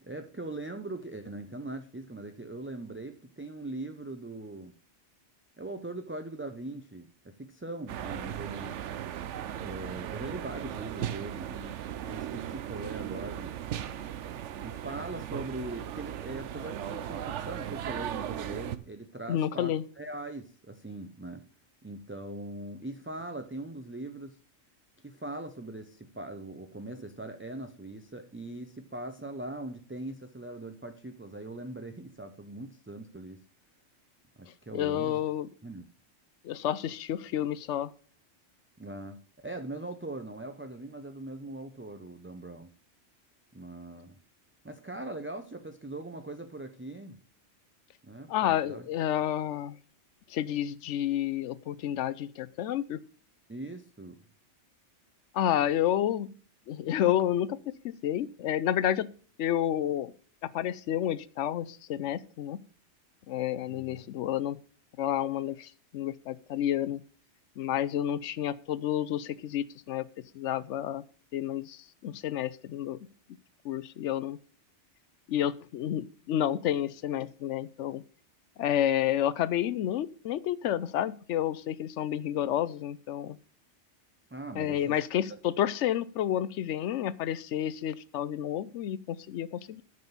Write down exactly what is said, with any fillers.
É porque eu lembro que. Eu não entendo nada de física, mas é que eu lembrei porque tem um livro do. É o autor do Código da Vinci. É ficção, tá? Mas ele. É, eu já li vários livros dele. Esqueci qual é agora. E fala sobre. Ele, é, apesar de ser ficção, dele, ele traz Nunca fatos li. reais, assim, né? Então. E fala, tem um dos livros que fala sobre esse, o começo da história é na Suíça e se passa lá onde tem esse acelerador de partículas. Aí eu lembrei, sabe, faz muitos anos que eu li isso. Acho que é o... Eu, eu só assisti o filme, só. Ah, é, do mesmo autor, não é o Código da Vinci, mas é do mesmo autor, o Dan Brown. Mas, mas cara, legal, você já pesquisou alguma coisa por aqui? Né? Ah, é, você diz de oportunidade de intercâmbio? Isso. Ah, eu, eu nunca pesquisei. É, na verdade, eu, eu apareceu um edital esse semestre, né? É, no início do ano, para uma universidade italiana, mas eu não tinha todos os requisitos, né? Eu precisava ter mais um semestre no curso e eu não, e eu não tenho esse semestre, né? Então, é, eu acabei nem, nem tentando, sabe? Porque eu sei que eles são bem rigorosos, então... Ah, é, mas quem estou torcendo para o ano que vem aparecer esse edital de novo e conseguir, eu conseguir.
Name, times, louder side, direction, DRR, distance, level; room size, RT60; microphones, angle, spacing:
voice 1, 0.0-4.7 5.6-8.8 9.6-11.8 12.1-13.5 14.6-21.4 21.8-24.4 25.0-33.4 34.4-35.2 35.6-35.8 38.8-42.7 43.5-44.2 44.6-47.2 48.0-48.9 53.5-54.2 63.7-64.1 84.3-85.0, right 2 dB, 15° right, 7 dB, 0.4 m, -41 dB
sound 1, 7.9-18.8, right 10 dB, 80° right, 1.0 m, -37 dB
voice 2, 19.3-19.8 34.5-35.5 36.4-37.9 48.3-49.8 50.3-53.0 55.3-56.3 56.7-59.1 59.4-60.1 60.4-62.6 63.3-64.6 65.0-67.0 67.6-70.1 70.3-71.0 71.3-73.1 73.6-74.4 75.3-78.0 78.6-83.4 84.5-89.8, left 11 dB, 80° left, 18 dB, 0.9 m, -30 dB
9.3 x 5.5 x 7.0 m, 0.42 s
omnidirectional pair, 1.2 m